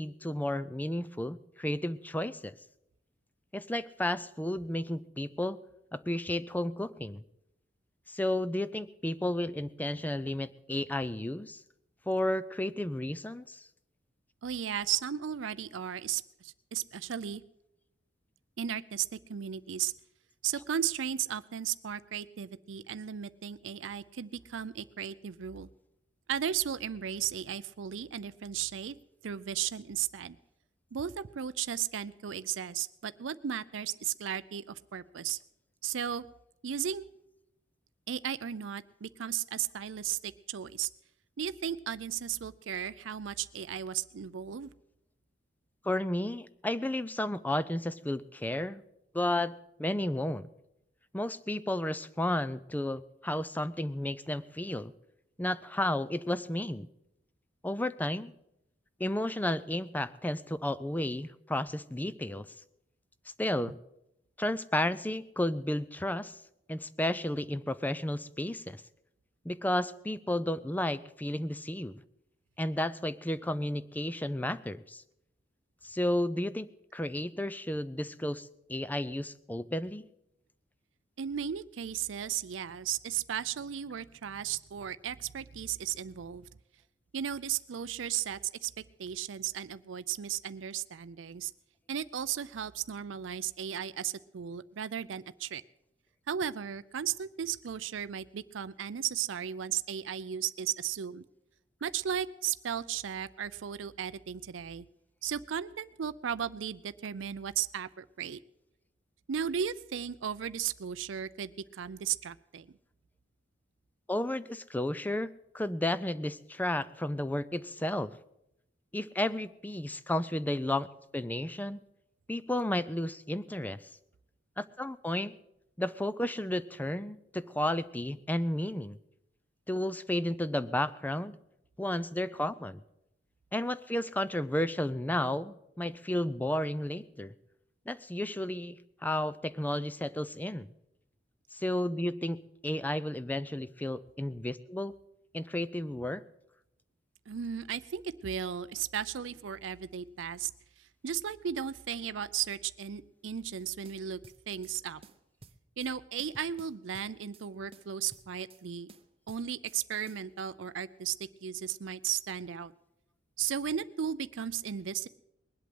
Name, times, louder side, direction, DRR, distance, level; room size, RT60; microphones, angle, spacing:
voice 1, 0.0-2.5 3.5-5.6 5.9-7.2 8.1-11.6 12.1-13.7 45.8-48.8 49.1-49.5 49.8-50.5 51.1-54.9 55.4-56.9 57.6-58.3 59.0-62.5 63.4-63.8 64.4-66.4 66.7-68.8 69.4-72.0 72.6-75.0 75.8-80.0 114.1-118.2 118.9-120.9 121.1-121.8 122.3-123.9 124.6-125.3 125.8-129.0 129.7-131.4 131.8-132.8 133.5-137.3 137.9-138.8 139.0-140.7 141.5-144.9 145.3-146.2, left 1 dB, 10° left, 15 dB, 0.5 m, -32 dB
voice 2, 14.4-17.4 18.6-19.9 20.4-25.7 26.3-29.0 29.2-30.4 30.9-35.4 35.8-36.2 36.6-37.0 38.1-40.9 41.4-44.7 81.2-86.4 87.1-91.5 91.9-95.6 96.3-101.2 101.8-104.9 105.2-108.4 109.3-112.7 147.3-150.5 150.8-154.2 154.5-155.0 155.8-158.9 159.3-162.7 163.4-165.1, right 9 dB, 85° right, 14 dB, 0.5 m, -35 dB
sound 1, 153.8-154.7 155.0-155.9 156.2-157.5 157.7-158.6 158.9-159.8 160.1-160.2, right 3 dB, 30° right, 0.7 m, -55 dB
20.5 x 8.3 x 7.8 m, 0.83 s
head